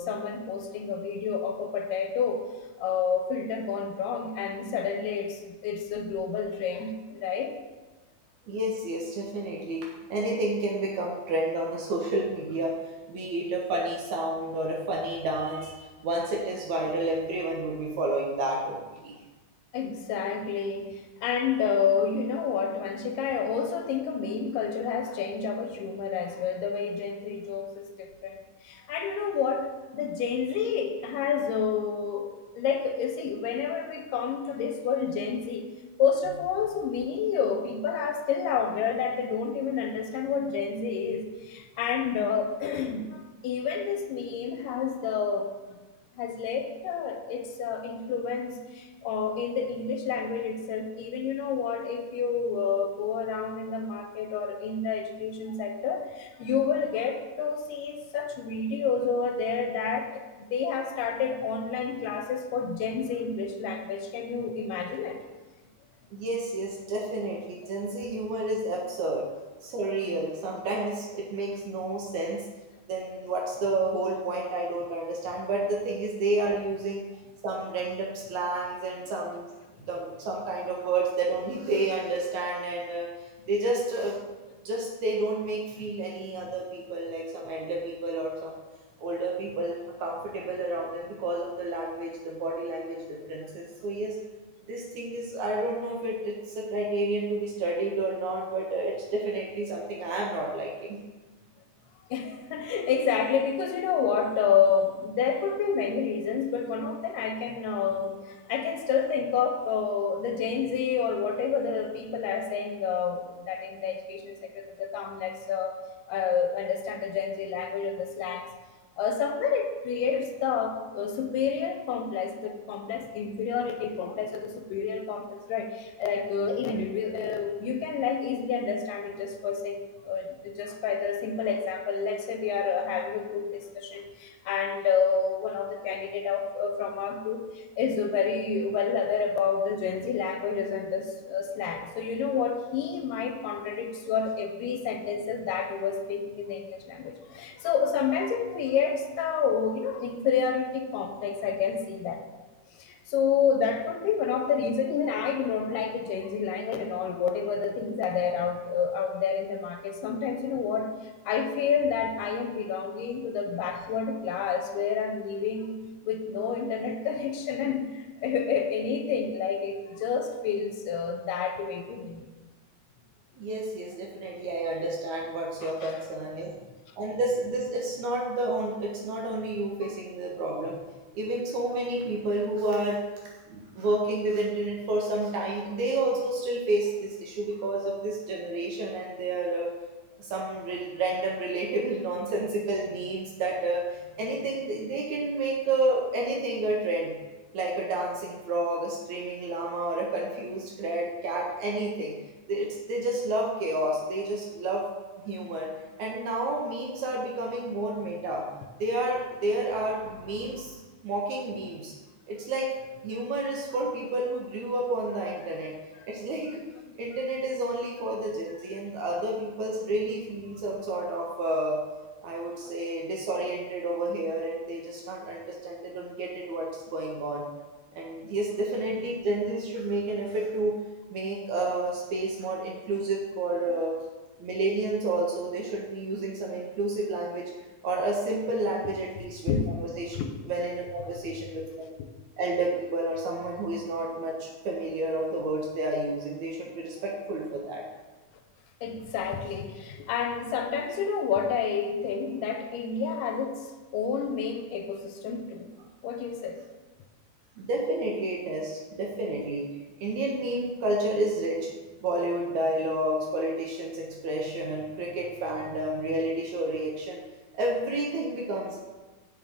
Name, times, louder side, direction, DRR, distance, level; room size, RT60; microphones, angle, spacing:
voice 1, 0.0-2.5 2.8-7.6 19.7-35.6 36.0-45.8 46.1-65.2 102.1-115.8 116.1-118.5 119.0-129.8 130.0-152.2 152.8-165.8 166.0-172.3 175.6-176.0 179.8-179.9 216.0-216.1 239.5-239.6 240.1-240.3 248.8-255.7 256.0-256.6, left 6 dB, 85° left, 5 dB, 2.2 m, -29 dB
voice 2, 8.5-12.8 13.1-19.1 66.1-69.3 69.6-72.5 72.9-77.1 77.4-79.4 79.9-84.2 84.7-88.6 89.0-94.2 94.7-101.0 173.4-176.5 177.0-180.8 181.1-183.0 183.5-189.7 190.2-197.1 197.5-202.1 202.5-204.9 205.2-205.7 206.0-208.5 208.8-211.9 212.3-212.7 213.0-215.7 216.1-216.7 217.0-221.8 222.2-227.5 227.9-230.7 231.1-234.0 234.4-237.5 237.8-240.2 240.5-242.0 242.4-247.8 257.6-259.7 260.0-261.7 262.0-267.2 267.5-268.8, right 2 dB, 75° right, -1 dB, 1.8 m, -30 dB
7.7 x 3.5 x 3.5 m, 1.2 s
omnidirectional pair, 3.8 m